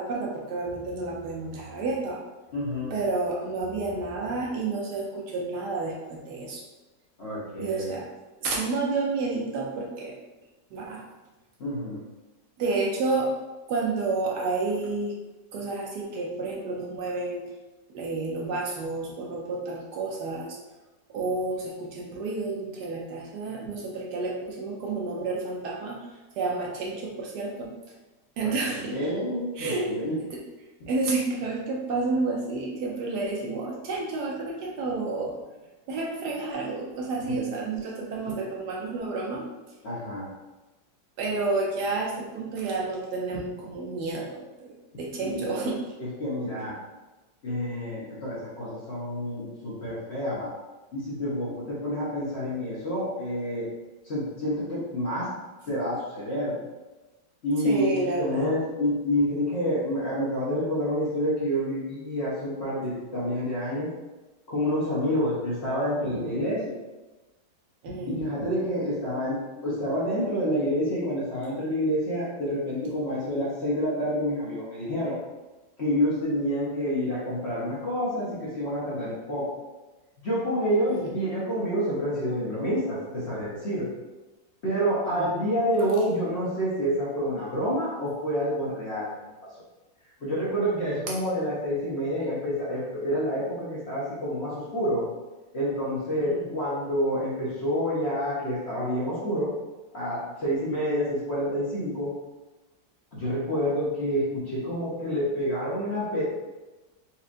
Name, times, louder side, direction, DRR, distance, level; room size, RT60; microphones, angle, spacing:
voice 1, 0.0-2.2 2.9-6.6 7.6-8.1 8.4-10.2 10.7-11.0 12.6-13.3 13.7-15.2 15.5-17.5 17.9-20.6 21.1-26.0 26.4-27.7 28.4-29.0 29.6-29.9 30.3-30.4 30.9-35.4 35.9-39.5 41.2-45.8 57.6-58.6 67.8-68.3 80.9-81.1 85.0-85.3 90.7-91.0 96.2-96.5, right 3 dB, 75° right, -2 dB, 1.1 m, -30 dB
voice 2, 2.5-2.9 7.2-8.0 11.6-12.0 28.4-30.2 37.3-37.4 39.8-40.3 45.2-45.7 46.0-46.7 47.4-50.5 50.9-53.7 54.0-55.3 55.7-56.5 57.4-63.9 64.5-66.7 68.1-69.4 69.6-75.2 75.8-79.5 80.2-83.9 84.6-89.3 90.2-95.1 95.5-99.5 99.9-102.1 103.1-106.2, equal, 50° left, -8 dB, 0.9 m, -28 dB
4.3 x 2.4 x 2.5 m, 1.1 s
omnidirectional pair, 2.0 m